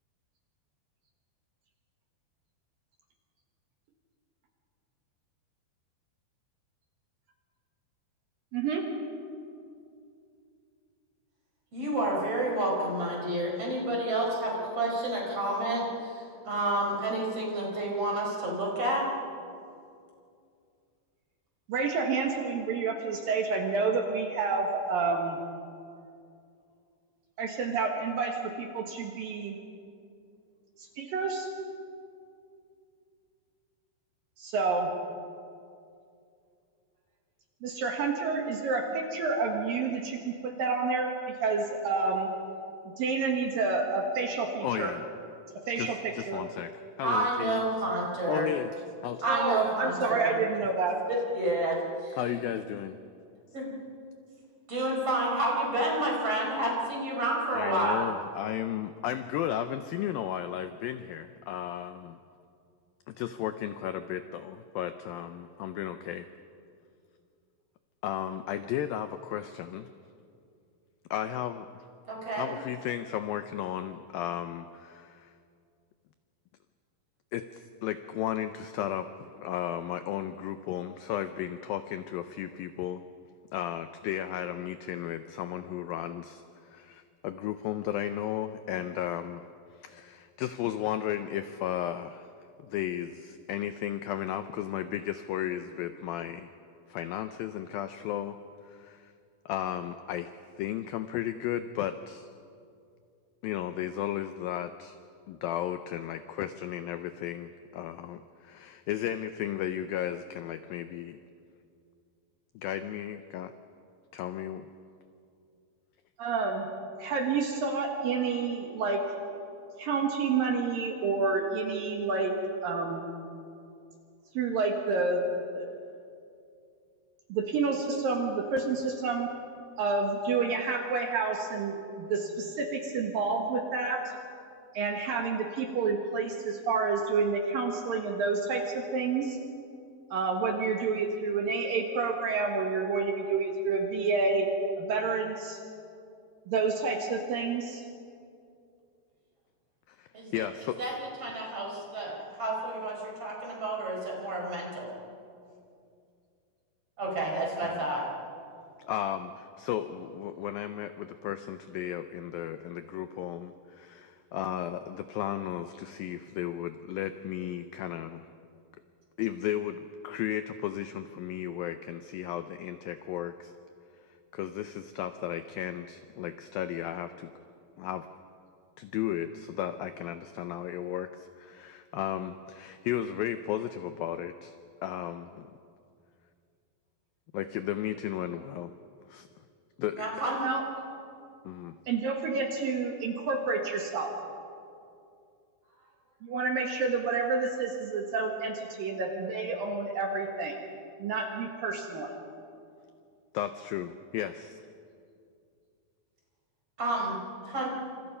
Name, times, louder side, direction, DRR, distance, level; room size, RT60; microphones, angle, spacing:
voice 1, 8.5-8.9 21.7-25.4 27.4-29.6 31.0-31.5 34.4-34.9 37.6-41.1 41.4-42.3 43.0-44.9 45.7-46.4 49.2-51.0 116.2-116.7 117.0-119.0 119.8-122.4 122.6-123.1 124.3-125.2 125.5-125.8 127.3-129.3 129.8-134.0 134.7-139.4 140.1-145.6 146.5-147.8 190.4-190.6 191.9-194.1 196.2-200.6 201.0-202.1, right 4 dB, 60° right, 2 dB, 3.0 m, -29 dB
voice 2, 11.7-19.1 47.0-48.5 49.2-50.3 51.1-52.4 53.5-53.7 54.7-58.1 72.1-72.5 150.1-150.4 150.8-150.9 151.2-154.9 157.0-158.0 190.0-190.4 206.8-207.2 207.4-207.7, right 1 dB, 35° right, -1 dB, 5.5 m, -30 dB
voice 3, 44.6-45.0 45.8-46.7 47.0-47.6 48.3-48.7 49.0-49.2 52.1-53.0 57.5-62.2 63.1-66.3 68.0-69.9 71.1-71.8 72.4-75.3 77.3-83.0 83.5-89.4 89.7-92.3 92.6-96.5 96.9-98.4 98.6-99.1 99.5-100.3 100.6-102.3 103.4-105.0 105.3-111.2 112.6-113.5 114.1-114.7 149.9-150.8 157.6-157.9 158.9-168.3 169.2-173.5 174.3-177.3 177.8-178.1 178.8-184.6 184.8-185.5 187.3-188.7 189.1-189.3 189.8-190.1 191.5-191.8 203.3-204.6, left 11 dB, 85° left, 10 dB, 2.1 m, -34 dB
28.0 x 26.5 x 5.5 m, 2.4 s
omnidirectional pair, 4.9 m